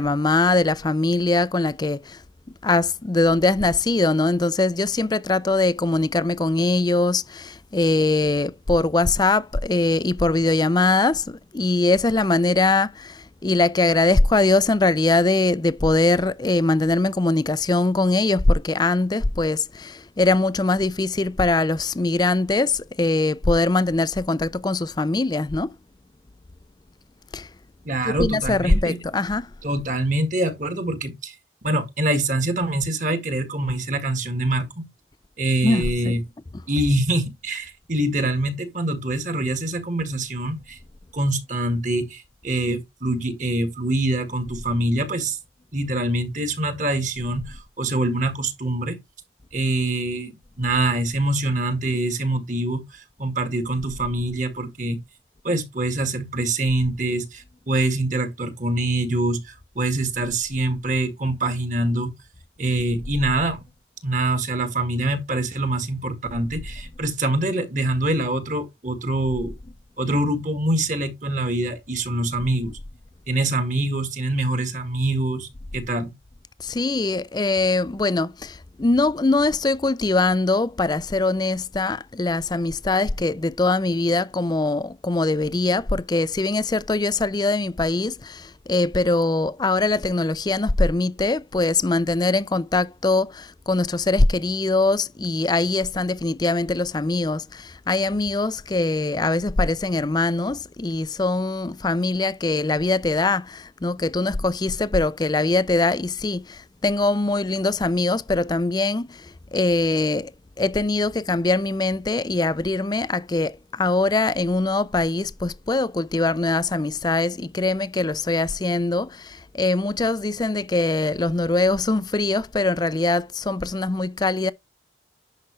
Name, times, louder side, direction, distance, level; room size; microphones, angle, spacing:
voice 1, 0.0-2.2 2.6-25.8 27.3-27.5 28.0-29.5 35.6-36.2 76.6-110.3 110.6-124.5, left 2 dB, 25° left, 0.4 m, -22 dB
voice 2, 27.9-29.0 29.6-31.3 31.6-34.9 35.4-36.2 36.7-40.8 41.1-45.4 45.7-49.0 49.5-55.0 55.4-62.1 62.6-63.7 64.0-69.5 70.0-72.8 73.3-76.1, right 1 dB, 45° right, 1.7 m, -24 dB
10.5 x 5.7 x 3.2 m
head